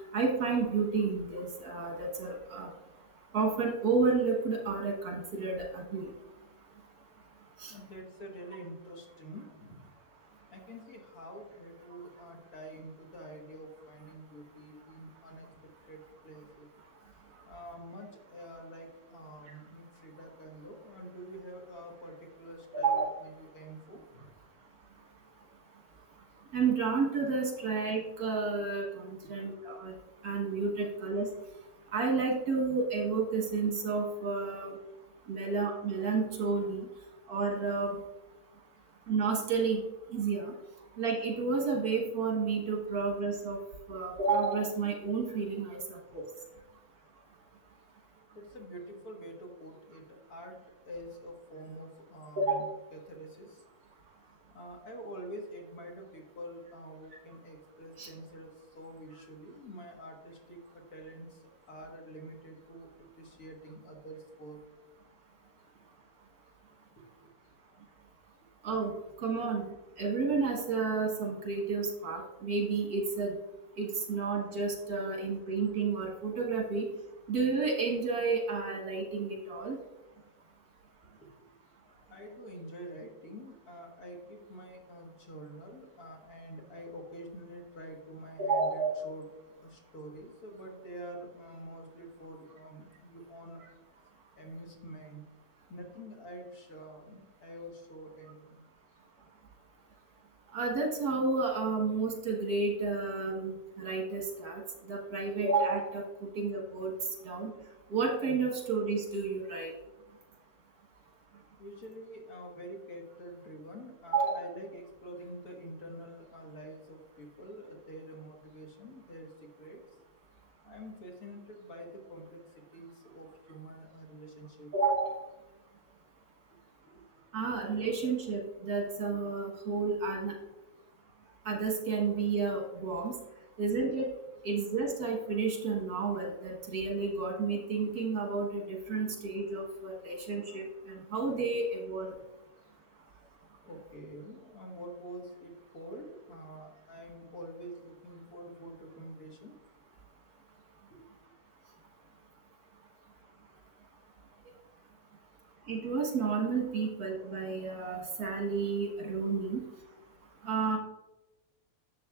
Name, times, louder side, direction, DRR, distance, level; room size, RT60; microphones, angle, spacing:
voice 1, 0.1-2.7 3.3-6.1 7.6-7.7 22.8-23.1 26.5-29.9 30.2-31.3 31.9-34.7 35.3-36.9 37.3-37.9 39.1-39.8 40.1-40.5 41.0-43.6 43.9-46.2 52.4-52.5 58.0-58.1 68.6-68.9 69.2-69.7 70.0-73.3 73.8-76.8 77.3-79.8 88.4-88.9 100.5-104.6 104.9-106.0 106.4-106.9 107.3-107.5 107.9-109.7 114.1-114.3 124.7-125.2 127.3-130.3 131.5-133.1 133.6-134.1 134.4-142.1 155.7-159.6 160.4-160.8, right 4 dB, 80° right, 1 dB, 1.7 m, -31 dB
voice 2, 7.7-9.9 10.5-15.5 15.9-16.7 17.5-24.3 29.2-29.5 48.3-53.6 54.2-62.9 63.1-64.6 67.0-67.1 81.0-81.5 81.9-93.8 94.3-95.2 95.7-98.6 111.6-120.0 120.6-124.7 126.6-127.0 127.4-127.5 143.6-149.6 150.9-151.1, right 1 dB, 80° left, 1 dB, 1.9 m, -47 dB
10.5 x 7.3 x 2.3 m, 1.1 s
omnidirectional pair, 1.6 m